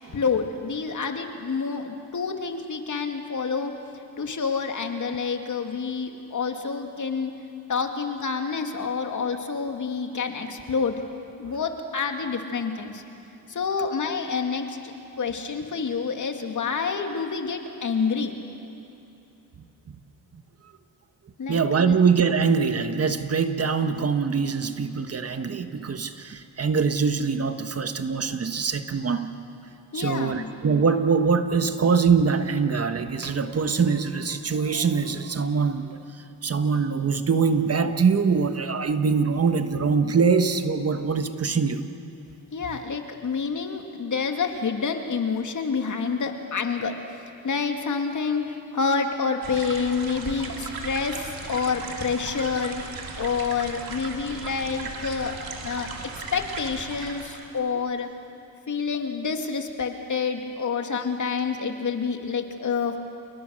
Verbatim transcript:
explode. These are the mo- two things we can follow to sure, and uh, like uh, we also can talk in calmness, or also we can explode. Both are the different things. So my uh, next question for you is, why do we get angry? Yeah, Like, why do we get angry? Like, let's break down the common reasons people get angry, because anger is usually not the first emotion; it's the second one. So, yeah. like, you know, what what what is causing that anger? Like, is it a person? Is it a situation? Is it someone someone who's doing bad to you, or are you being wronged at the wrong place? What what, what is pushing you? Yeah, like meaning there's a hidden emotion behind the anger, like something hurt or pain, maybe stress or pressure, or maybe like uh, uh, expectations, or feeling disrespected, or sometimes it will be like uh,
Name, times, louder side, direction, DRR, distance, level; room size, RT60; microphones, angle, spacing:
voice 1, 0.1-3.7 4.2-7.3 7.7-11.0 11.4-13.0 13.5-18.3 21.4-21.6 21.9-22.0 29.9-30.5 42.5-46.9 47.4-52.7 53.2-55.4 55.6-55.9 56.3-58.1 58.7-63.0, left 5 dB, 50° left, 4 dB, 2.5 m, -28 dB
voice 2, 21.5-29.3 29.9-36.0 36.4-41.8, right 5 dB, 40° right, 9 dB, 1.3 m, -23 dB
sound 1, 49.4-57.6, right 4 dB, 65° right, 3.2 m, -37 dB
28.5 x 20.0 x 6.6 m, 2.7 s
cardioid pair, 75°, 39 cm